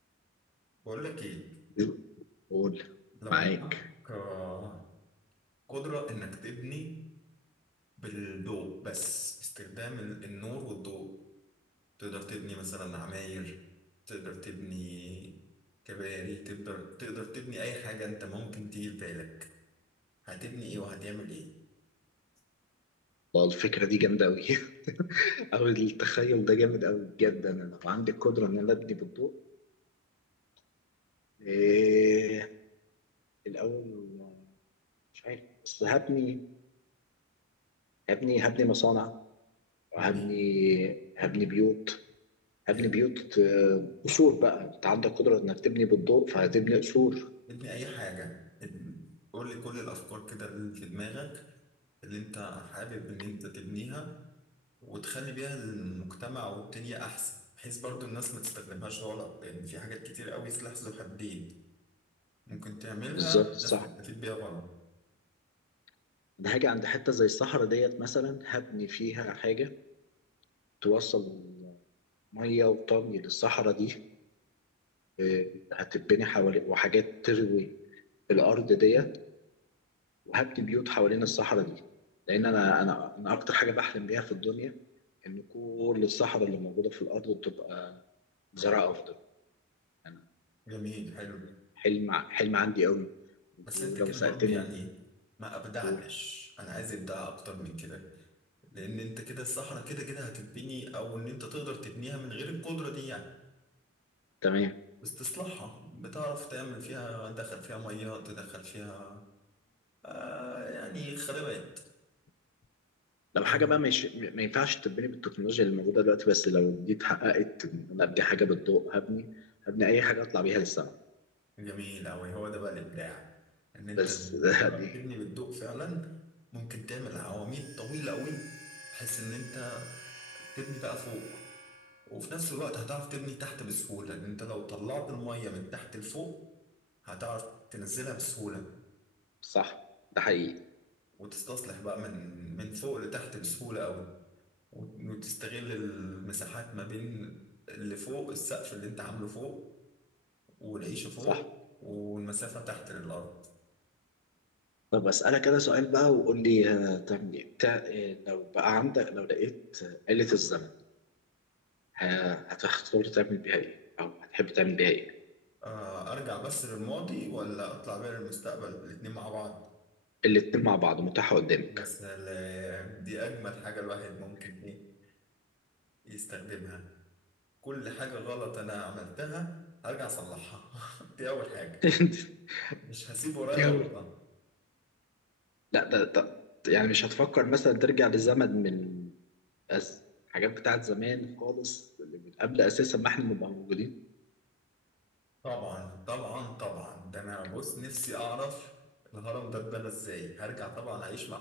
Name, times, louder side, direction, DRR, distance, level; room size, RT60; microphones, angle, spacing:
voice 1, 0.8-1.4 3.2-3.8 4.0-4.9 5.7-6.9 8.0-11.1 12.0-13.5 14.1-15.3 15.8-19.3 20.2-21.4 40.0-40.4 42.7-42.9 47.5-49.0 49.3-51.4 52.0-54.1 54.8-61.4 62.5-64.7 90.7-91.4 93.7-94.9 95.4-98.0 98.7-103.3 105.0-109.2 110.0-111.7 113.4-113.7 121.6-123.2 123.7-126.1 126.5-128.4 128.9-129.9 130.5-131.4 132.1-136.3 137.0-138.7 141.2-144.1 144.7-147.3 147.7-149.6 150.6-151.4 151.8-153.4 165.6-169.6 171.7-174.8 176.0-176.8 177.6-179.5 179.8-181.8 182.8-184.1 195.4-198.7 199.1-201.4, left 1 dB, 5° left, 1 dB, 3.0 m, -40 dB
voice 2, 2.5-2.9 3.3-3.8 23.3-29.3 31.4-32.5 33.5-34.4 35.2-35.4 35.6-36.4 38.1-39.1 39.9-42.0 42.7-47.2 63.1-63.9 66.4-69.7 70.8-71.8 72.3-74.0 75.2-77.7 78.3-79.1 80.3-81.8 82.3-84.7 85.2-88.0 88.5-89.0 90.0-90.2 91.8-93.1 93.7-94.7 95.8-96.0 104.4-104.7 113.3-119.3 119.7-120.9 124.0-124.9 139.4-139.7 140.2-140.5 151.3-151.4 154.9-160.7 162.0-165.0 170.2-171.9 181.8-182.8 183.6-183.8 185.7-186.4 186.6-189.1 189.7-189.9 190.3-193.9, left 5 dB, 85° left, 15 dB, 0.6 m, -27 dB
sound 1, 127.4-132.2, equal, 50° right, 6.4 m, -49 dB
20.5 x 8.5 x 6.0 m, 1.0 s
head